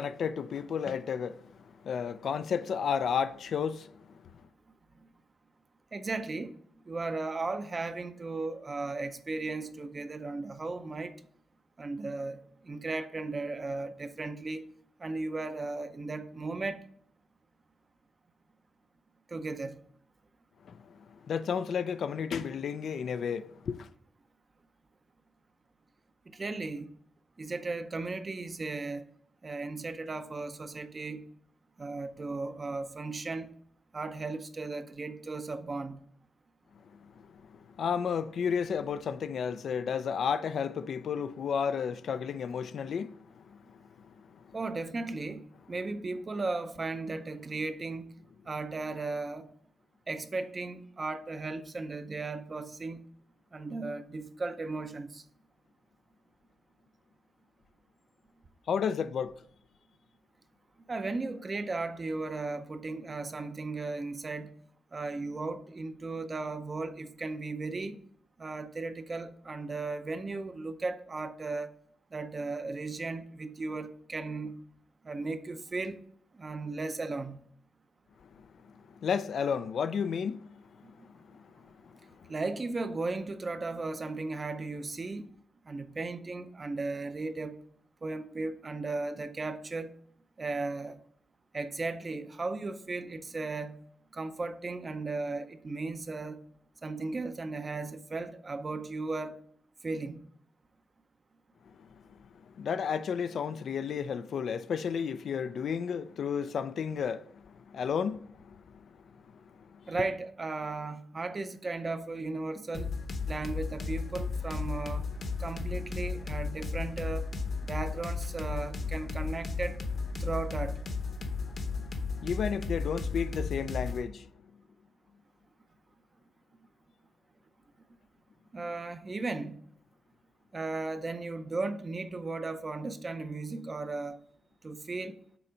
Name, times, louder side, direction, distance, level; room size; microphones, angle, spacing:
voice 1, 0.0-4.3 20.6-23.9 37.0-43.6 44.3-44.4 58.7-59.3 78.4-78.7 79.0-80.5 81.1-82.3 101.8-101.9 102.5-108.9 109.6-109.9 121.2-121.3 121.8-121.9 122.2-124.3, left 7 dB, 60° left, 0.4 m, -33 dB
voice 2, 5.9-6.5 6.9-11.1 11.8-14.7 15.0-16.8 19.3-19.8 26.3-26.9 27.4-29.1 29.4-31.2 31.8-33.5 33.9-36.1 44.5-48.1 48.4-49.5 50.1-53.0 53.5-55.2 60.9-64.5 64.9-68.0 68.4-71.7 72.1-74.6 75.0-76.0 76.3-77.5 80.8-80.9 82.3-85.3 85.7-87.6 88.0-89.9 90.4-91.0 91.5-93.8 94.1-96.4 96.8-99.4 99.8-100.3 109.9-112.9 113.3-115.1 115.4-117.3 117.6-119.8 120.2-120.8 128.5-129.6 130.5-134.2 134.6-135.2, right 3 dB, 30° right, 0.6 m, -36 dB
sound 1, 112.7-124.0, left 4 dB, 45° left, 0.9 m, -34 dB
6.9 x 4.3 x 5.0 m
cardioid pair, 130°, 0 cm